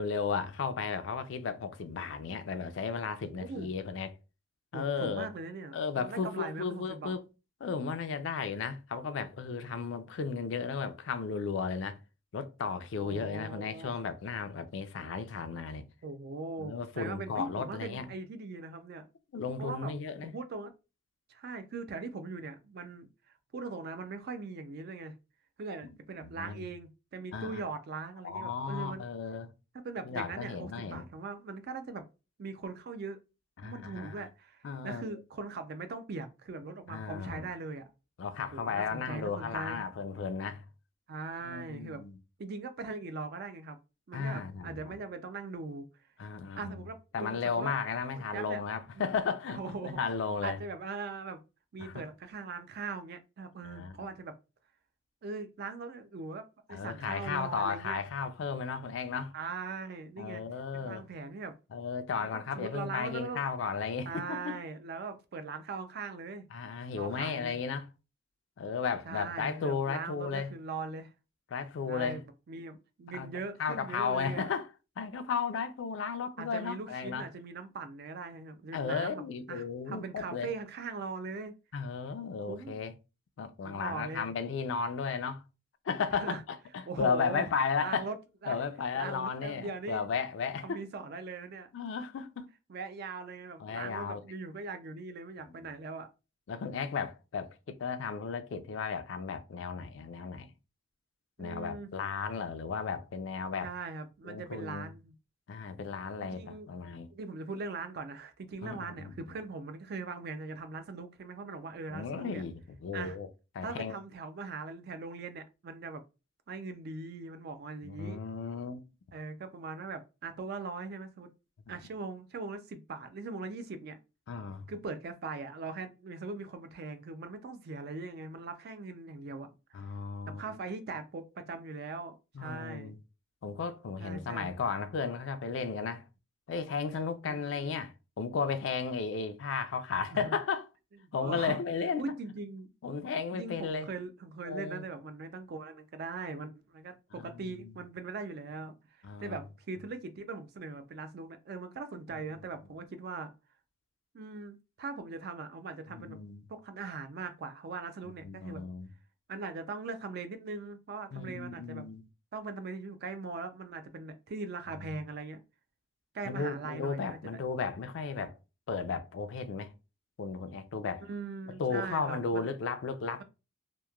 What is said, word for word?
เร็วๆอ่ะเข้าไปแบบเขาก็คิดแบบหกสิบบาทเนี้ยแต่แบบใช้เวลาสิบนาทีโอ้โหเนี่ยคนเนี้ยเออถูกถูกมากเลยนะเนี่ยเออแบบฟึบฟึได้กำไรไหมบฟึบฟึบฟึบหกสิบบาทเออผมว่าน่าจะได้อยู่นะเขาก็แบบเออทำมาขึ้นกันเยอะแล้วแบบทำรัวๆเลยนะรถต่อคิวอ๋อเยอะเลยนะคนนี้ช่วงแบบหน้าแบบเมษาที่ผ่านมาเนี่ยโอ้โหแล้วก็ฝุ่นแสดงว่าเป็นเอ้ยเกาะรผมว่าเป็นถอะไรเงี้ยไอที่ดีนะครับเนี่ยลงทุนเพราะว่าแบบไม่เยอะนะผมพูดตรงนะใช่คือแถวที่ผมอยู่เนี่ยมันพูดตรงๆนะมันไม่ค่อยมีอย่างนี้เลยไงถ้าเกิดจะเป็นแบบล้างเองจะมีอ่าตู้หยอดล้างอะไรอ๋อเงี้ยแบบเออมันเออถ้าเป็นแบบอย่างนั้นเนี่ยอยากก็เห็นหกสิบบาทก็เห็นผมว่ามันก็น่าจะแบบมีคนเข้าเยอะอ่าเพราะมันอ่าถูกด้วยเออแล้วคือคนขับเนี่ยไม่ต้องเปียกคือแบบรถออกอ่มาพร้อมใช้ได้าเลยอ่ะเราขับโอ้เข้าไปน่าสนใจแล้วนั่งดูน่าสนใจ ข้างล่างอ่ะเพลินๆนะใช่อืคือแบบมจริงๆก็ไปทางอื่นรอก็ได้ไงครับมันอ่าก็แบบอาจจะใช่ ไม่จำเป็นต้องนั่งดูอ่าอ่าอ่าสมมติว่าแต่มันเร็วคุณสมมติว่าคุณมากเลยนะไม่ทันคุณแก๊ปเนี่ยลงนะครับ โอ้โห ไม่ทันลงเลย อาจจะแบบว่าแบบมีเปิดข้างๆร้านข้าวเงี้ยนะครับเอออ่เขาอาจาจะแบบเออล้างรถหรือว่าเออไปสั่งขายข้าวมาข้าวต่ออะไรเงี้ยขายข้าวเพิ่มไหมเนาะคุณเอกเนาะใช่เนี่ไงเป็นออวางแผนที่แบบเออจอดก่อนครับสมมติเราอย่าเพิ่งไปล้างรถแล้วก็กินข้าวก่อนอะไรอย่างงี้ ใช่แล้วก็เปิดร้านข้าวข้างๆเลย อ่าหิวไหมรอขายอะไรอย่างงี้เนาะเออแบบใช่แบบไร้ทรูแบบไร้ทรูเลยล้างรถก็คือรอเลยไร้ทรูใช่เลยแบบมีเงิข้าวนเยอะข้าวขึ้นเยกะเพราไง อะเลยไง ใส่กะเพราไร้ทรูล้างรถอาจจะมีด้วยเนาะลูกชิ้นอะไรเนาะอาจจะมีน้ำปั่นเนี่ยก็ได้นะครับจะเออเป็นน้ำแบบอ่ะโอ้โหทำเป็นครบเลย คาเฟ่ข้างๆเราเลยเออโอคุ้มเคหมาต่ลังๆก็อเลย ทำเป็นที่นอนด้วยเนาะ โอ้ เผื่โหอแบบไม่ไปละล้างรถได้เผื่อไม่ไปแล้วล้างรถนอนเนี่ยแป๊บเดียวนี่เผื่อแวะแวะ ทำรีสอร์ทได้เลยนะเนี่ย เออแวะยาวเลยแบบแวะล้างรถแบบยาวเลยอยู่ๆก็อยากอยู่นี่เลยไม่อยากไปไหนแล้วอ่ะแล้วคุณแอกแบบแบบคิดว่าทำธุรกิจที่ว่าอยากทำแบบแนวไหนอะแนวไหนอืแนวแบบร้ามนเหรอหรือว่าแบบเป็นแนวแบบใช่ครับมันจะลงทุนเป็นร้านอ่าเป็นร้านอะไรจริงแบบประมาณๆที่ผมจะพูดเรื่องร้านก่อนนะจริงๆอืเรื่องร้านเนี่ยคือมเพื่อนผมมันก็เคยวางแผนอยากจะทำร้านสนุกใช่ไหมเพราะมันบอกว่าเออร้านสนุกเฮ้ยเนี่ยโอ้โหอ่ะถ้าไปแข่งแข่งทำแถวมหาลัยแถวโรงเรียนเนี่ยมันจะแบบได้เงินดีมันบอกมาออืย่างนี้ มเออก็ประมาณว่าแบบอ่ะโต๊ะละร้อยใช่ไหมสมมติอ่ะชั่วโมงชั่วโมงละสิบบาทหรือชั่วโมงละยี่สิบเนี่ยอ่คือาเปิดแค่ไฟอ่ะเราแค่สมมติมีคนมาแทงคือมันไม่ต้องเสียอะไรยังไงมันรับแค่เงินอย่างเดียวอ่ะอ๋อ กับค่าไฟที่จ่ายปุ๊บประจำอยู่แล้วเออใช่ผมก็ผมเห็นสใช่ใช่มัยก่อนนะเพื่อนเขาจะไปเล่นกันนะเฮ้ยแทงสนุกกันอะไรเงี้ยผมกลัวไปแทงไอ้ไอ้ผ้าเขาขาด ผอ๋อมก็เลยไม่เล่น อุ้ยจริง ผมแทงๆจริงไม่เป็นเลยผมเคยเคเออยเล่นนะแต่แบบมันไม่ต้องโกงอะไรนั้นก็ได้มันมันก็ปกติอ่ามันเป็นไปได้อยู่แล้วอ่แต่แบบาคือธุรกิจที่เป็นผมเสนอแบบเป็นร้านสนุกเนี่ยเออมันก็น่าสนใจนะแต่แบบผมก็คิดว่า อืมถ้าผมจะทำอ่ะผมอาจจะอืทำเป็นแบบพวกมร้านอาหารมากกว่าเพราะว่าร้านสนุกเนี่ยก็อืคือแบบมมันอาจจะต้องเลือกทำเลนิดนึงเพราะว่าอืทำเลมันอาจจะแบบมต้องเป็นทำเลที่อยู่ใกล้มอลล์แล้วมันอาจจะเป็นที่ดินราคาแพงอะไรเงี้ยใกล้มันดูมหาลัยหน่อยมันดูแบบมันดูแบบไม่ค่อยแบบเปิดแบบโอเพนไหมคุณคุณแอกดูแบบอืมประตูใช่เข้ามันดูแบบมันลึกลับลึกลับ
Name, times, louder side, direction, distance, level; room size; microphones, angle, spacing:
voice 1, 0.0-4.1 4.7-5.3 5.7-7.2 7.6-12.0 12.3-15.8 16.6-18.1 19.3-20.3 26.2-26.7 27.3-27.6 28.2-29.5 30.0-31.0 33.6-34.2 34.6-35.2 36.9-37.5 38.2-40.6 41.4-42.2 44.1-44.9 46.2-46.8 47.1-50.6 51.8-52.0 53.6-54.1 56.7-59.3 60.2-61.0 61.7-64.5 66.5-67.9 68.6-70.5 71.5-72.2 73.1-73.3 73.6-74.7 75.0-77.3 78.7-80.5 81.7-82.9 83.4-85.4 85.9-86.4 86.7-88.1 88.5-90.8 91.7-92.5 93.6-94.2 95.4-95.7 96.5-100.5 101.4-103.7 104.2-104.9 105.5-107.1 108.6-109.3 111.9-113.3 113.6-114.0 117.8-118.8 121.7-121.8 124.3-124.7 129.7-130.6 132.4-133.0 133.4-136.0 136.5-140.7 141.1-142.0 142.8-143.9 144.4-144.8 147.2-147.7 149.0-149.4 155.9-156.4 158.2-158.9 161.1-162.0 166.3-168.3 168.7-169.7 170.2-171.0 171.6-173.2, left 5 dB, 80° left, 0.4 m, -34 dB
voice 2, 3.3-3.7 4.7-7.2 13.0-14.0 16.0-19.1 19.6-19.9 20.2-20.7 21.3-23.1 23.5-25.1 25.6-29.1 29.7-32.0 32.4-33.2 33.6-37.9 38.5-39.8 41.1-42.0 42.4-43.8 44.1-45.9 46.6-47.7 48.1-48.6 49.0-49.2 49.6-50.0 50.4-51.4 51.7-54.3 55.2-58.0 59.3-60.4 60.7-61.5 62.2-62.3 62.5-63.4 64.1-66.5 66.9-67.6 69.1-71.1 71.9-72.2 72.5-74.5 76.4-81.5 82.5-82.8 83.6-84.3 86.2-86.4 86.9-87.5 87.8-88.2 88.4-88.6 88.9-90.0 90.6-91.7 92.7-96.1 101.4-101.9 103.6-105.1 106.2-106.7 107.1-112.4 112.9-113.2 113.6-116.0 116.5-118.2 119.1-121.3 121.7-124.0 124.7-129.5 130.3-133.0 134.0-134.5 137.3-137.7 140.1-140.3 141.2-141.6 142.0-142.7 143.3-148.8 149.2-153.3 154.1-156.2 156.5-158.6 159.3-161.9 162.3-165.4 166.1-167.2 171.0-172.5, right 4 dB, 55° right, 0.4 m, -40 dB
2.9 x 2.1 x 2.2 m
head